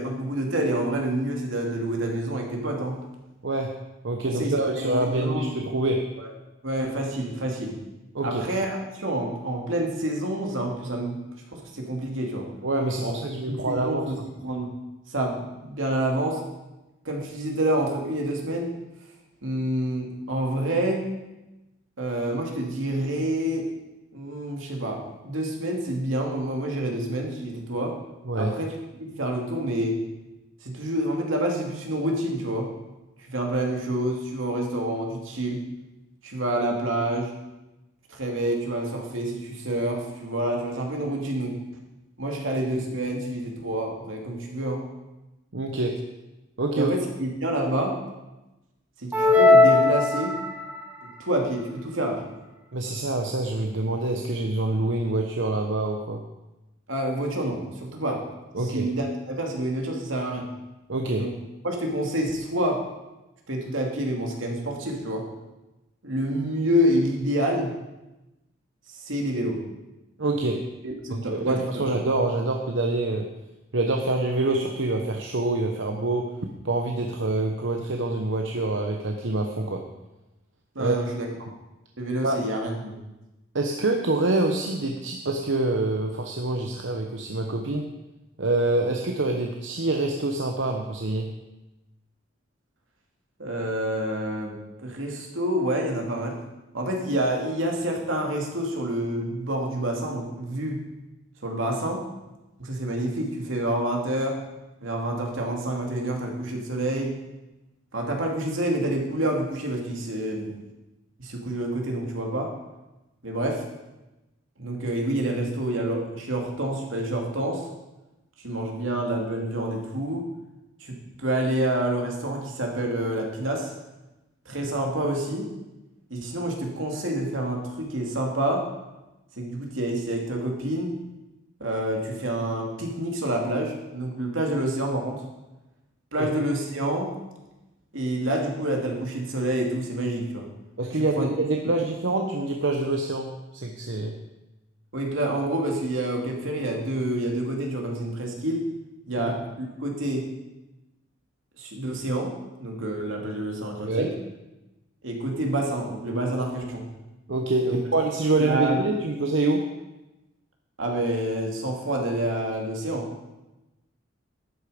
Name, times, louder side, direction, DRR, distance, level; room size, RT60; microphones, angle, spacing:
voice 1, 0.0-3.0 4.2-5.5 6.2-6.3 6.6-7.8 8.2-11.2 11.5-12.5 13.0-13.1 13.4-14.1 14.4-14.7 15.1-16.4 17.0-18.7 19.4-21.1 22.0-23.7 24.1-28.0 28.3-28.7 29.0-30.0 30.6-32.7 33.3-35.6 36.2-37.3 38.1-41.6 42.2-44.8 46.8-48.0 49.0-50.4 51.0-52.3 56.9-58.2 58.6-60.5 61.2-61.3 61.6-62.8 63.5-65.2 66.0-67.7 69.0-69.6 70.8-71.8 80.7-81.3 82.0-82.9 93.4-96.4 96.7-100.8 101.4-102.0 102.6-104.4 104.8-107.1 107.9-110.5 111.2-112.5 113.2-113.6 114.6-117.7 118.4-120.2 120.8-120.9 121.2-123.7 124.5-125.5 126.1-128.7 129.4-130.9 131.6-135.2 136.1-137.1 137.9-140.5 141.2-141.3 144.9-148.6 149.1-150.3 151.6-152.3 152.6-154.1 155.0-156.8 157.6-157.8 158.4-158.8 160.8-163.1, right 1 dB, 85° right, 1 dB, 2.6 m, -28 dB
voice 2, 3.4-3.8 4.0-6.1 8.1-8.4 12.6-14.0 28.2-28.5 45.5-46.0 46.6-46.9 52.7-56.2 58.5-58.9 60.9-61.3 70.2-70.6 71.1-73.3 73.7-76.3 76.6-79.8 80.8-81.0 82.2-82.4 83.5-87.9 88.4-91.3 136.2-136.3 140.8-144.1 149.2-149.3 153.8-154.1 157.3-159.7, right 2 dB, 70° right, 2 dB, 1.0 m, -26 dB
sound 1, 49.1-50.8, left 3 dB, 10° right, 1.5 m, -18 dB
12.0 x 10.0 x 5.1 m, 1.0 s
head